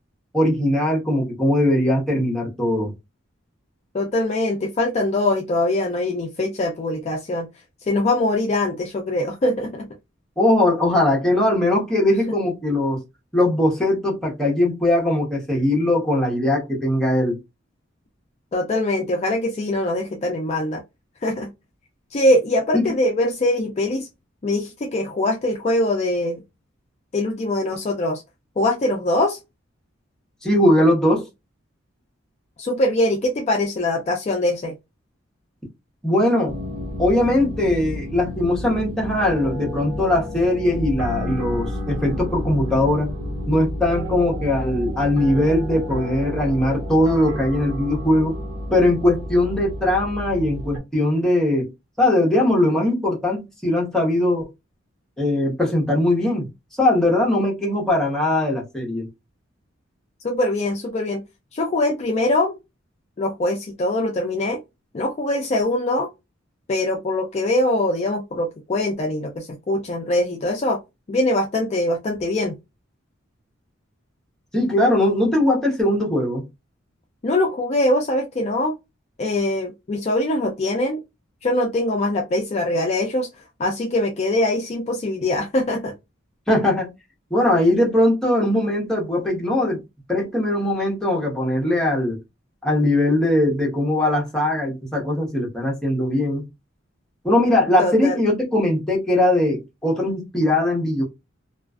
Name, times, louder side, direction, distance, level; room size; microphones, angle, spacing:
voice 1, 0.3-2.9 10.4-13.0 13.3-17.4 22.7-22.9 30.4-31.2 36.0-36.5 37.0-43.1 43.5-48.4 48.7-51.7 52.0-54.5 55.2-56.5 56.8-59.1 74.5-76.4 86.5-86.9 87.3-89.8 90.1-92.2 92.6-96.4 97.2-101.0, left 1 dB, 5° left, 0.8 m, -20 dB
voice 2, 3.9-7.5 7.9-9.9 18.5-20.8 21.2-21.5 22.1-24.1 24.4-26.4 27.1-28.2 28.6-29.4 32.6-34.7 60.2-61.2 61.5-62.6 63.2-64.6 64.9-66.1 66.7-70.8 71.1-72.5 77.2-78.7 79.2-81.0 81.4-83.3 83.6-85.9 97.8-98.2, left 1 dB, 35° left, 0.4 m, -22 dB
sound 1, 36.5-50.8, left 1 dB, 90° right, 1.0 m, -30 dB
2.4 x 2.3 x 2.3 m
head